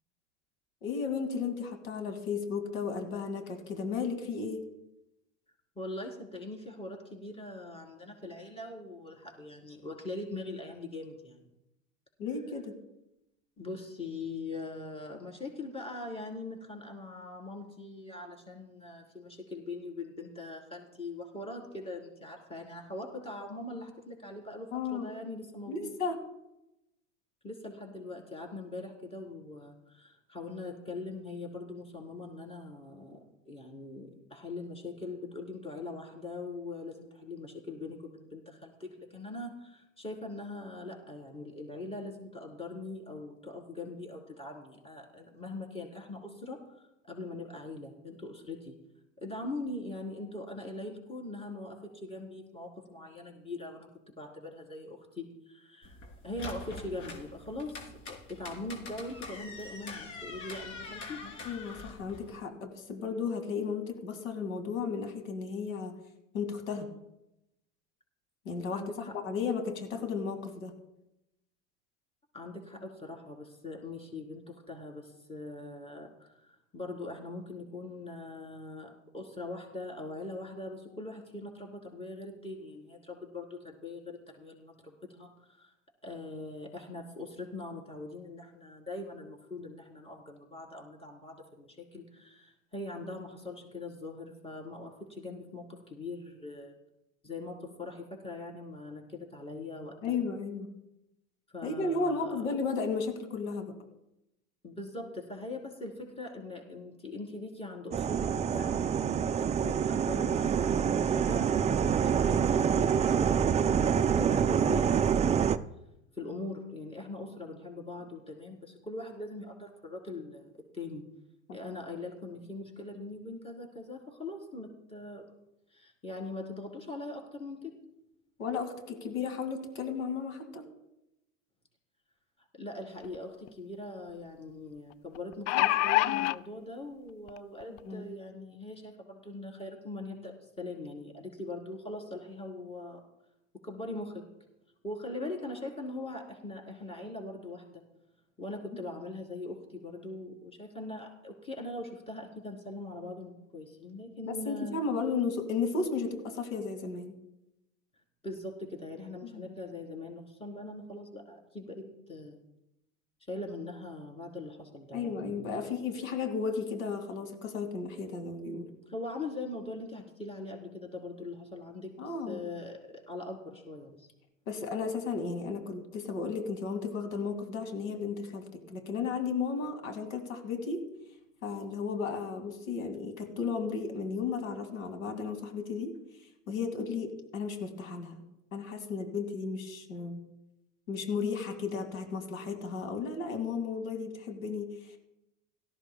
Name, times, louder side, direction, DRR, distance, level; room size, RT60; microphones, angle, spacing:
voice 1, 0.8-4.6 12.2-12.7 24.7-25.1 25.7-26.2 61.4-65.9 66.3-66.9 68.5-70.7 100.0-100.7 101.6-103.7 121.5-121.6 128.4-130.6 137.8-138.0 154.2-157.1 159.2-159.4 164.9-168.7 172.0-172.4 174.5-180.8 181.4-185.9 186.5-188.2 188.5-190.2 190.9-195.0, left 5 dB, 85° left, 6 dB, 2.3 m, -34 dB
voice 2, 5.8-11.5 13.6-25.9 27.4-33.2 33.5-48.8 49.2-53.9 54.2-56.0 56.2-57.8 58.1-61.3 68.7-69.2 72.3-85.3 85.6-85.7 86.0-96.8 97.2-100.3 101.5-102.5 104.6-113.4 113.7-115.5 116.1-121.0 121.5-125.2 125.7-127.7 132.6-143.0 143.6-144.2 144.8-147.8 148.4-154.8 158.2-162.4 163.3-165.7 168.9-174.1, left 2 dB, 15° left, 0 dB, 3.8 m, -42 dB
sound 1, 55.8-62.3, left 3 dB, 50° left, 3.5 m, -44 dB
sound 2, 107.9-115.6, right 7 dB, 20° right, 0.4 m, -26 dB
sound 3, 133.0-133.1 133.5-133.6 135.1-136.4 137.3-137.4 137.8-137.9, left 17 dB, 65° left, 0.5 m, -25 dB
17.5 x 14.0 x 2.3 m, 0.88 s
hypercardioid pair, 85°, 39 cm